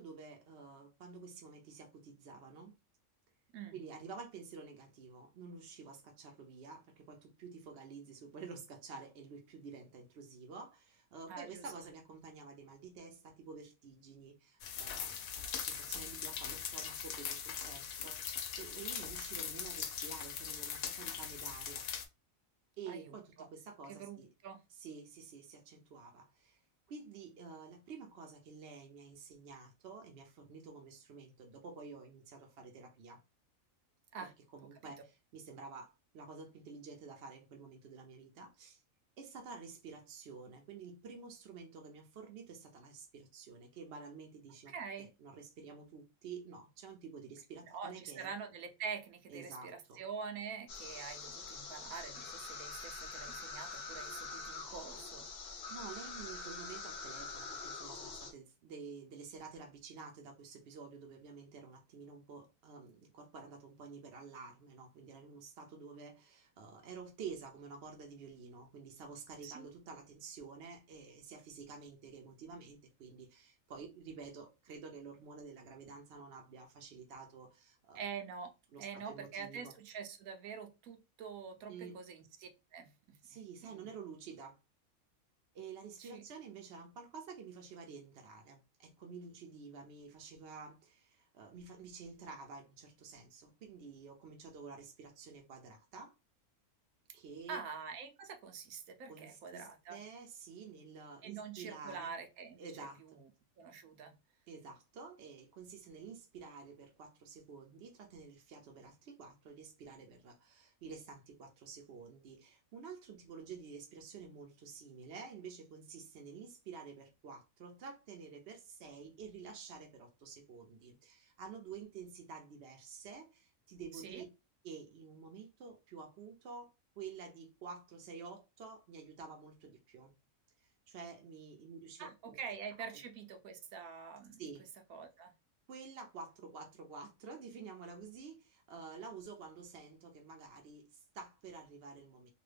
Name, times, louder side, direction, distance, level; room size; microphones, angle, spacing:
voice 1, 0.0-2.7 3.7-15.3 15.6-21.9 22.8-24.3 24.7-26.6 26.9-33.2 34.2-38.8 39.2-48.3 49.3-50.0 55.7-78.0 78.7-79.7 81.7-82.0 83.2-84.6 85.5-96.1 97.1-97.6 99.1-102.1 102.6-103.2 104.5-124.2 124.6-130.1 130.6-132.4 132.8-132.9 134.4-134.6 135.7-142.3, right 5 dB, 60° right, 0.7 m, -50 dB
voice 2, 11.3-11.6 22.9-23.1 23.4-23.5 23.9-24.6 34.1-34.3 34.8-34.9 44.7-45.1 47.7-55.3 69.4-69.7 77.9-78.5 78.8-83.2 83.6-83.9 86.0-86.2 97.5-100.0 101.2-102.7 103.6-104.1 123.9-124.2 132.0-134.4 134.9-135.3, right 6 dB, 80° right, 1.1 m, -46 dB
sound 1, 14.6-22.1, left 7 dB, 80° left, 1.0 m, -41 dB
sound 2, 50.7-58.3, left 4 dB, 50° left, 0.8 m, -45 dB
2.9 x 2.2 x 3.2 m
omnidirectional pair, 1.5 m